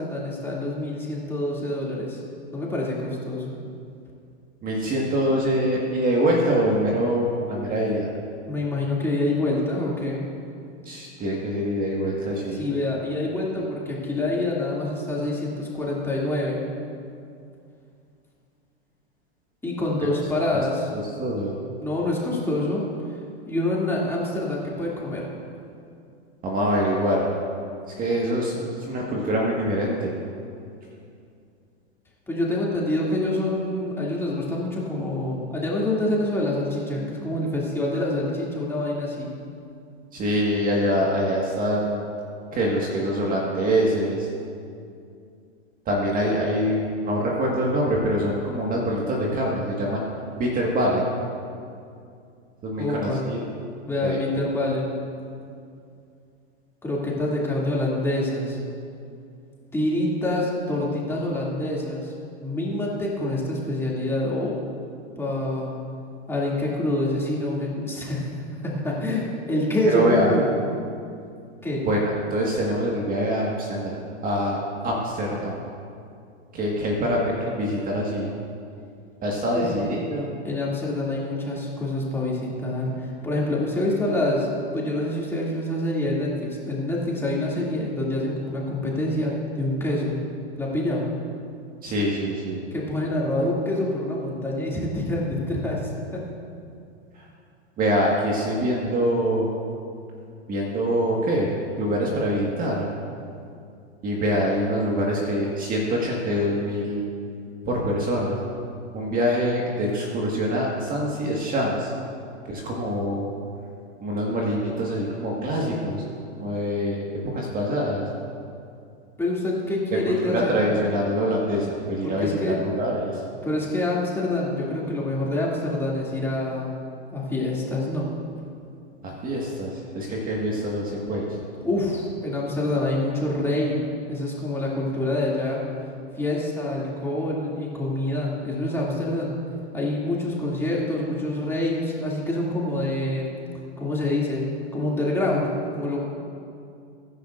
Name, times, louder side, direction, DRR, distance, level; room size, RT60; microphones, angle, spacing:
voice 1, 0.0-2.2 2.5-3.5 8.5-10.3 12.5-16.6 19.6-20.9 21.8-22.8 23.5-25.3 32.3-39.3 52.8-53.3 53.8-54.9 56.8-58.6 59.7-62.1 62.4-64.5 65.2-65.7 66.3-68.3 68.6-70.5 71.6-71.9 79.5-79.7 80.4-84.5 84.7-90.1 90.6-91.1 92.7-95.8 96.1-96.2 119.2-120.5 122.0-122.6 123.4-126.7 127.1-128.1 131.6-133.8 134.1-135.6 136.1-139.4 139.7-143.3 143.8-144.4 144.7-146.0, left 1 dB, 5° left, -5 dB, 2.6 m, -26 dB
voice 2, 4.6-8.1 10.8-12.7 20.0-20.1 20.5-20.6 20.9-21.5 26.4-27.3 27.9-30.1 40.1-42.0 42.5-44.3 45.8-50.0 50.3-51.1 52.6-53.4 54.0-54.2 69.8-70.3 71.8-75.6 76.5-78.3 79.2-80.3 91.8-92.7 97.1-97.2 97.8-99.5 100.5-102.9 104.0-107.1 107.6-108.4 108.9-111.9 112.5-113.3 114.0-116.0 116.4-118.0 120.1-123.2 129.0-131.4, equal, 25° right, -3 dB, 1.7 m, -25 dB
22.0 x 10.5 x 2.6 m, 2.5 s
hypercardioid pair, 125°, 35 cm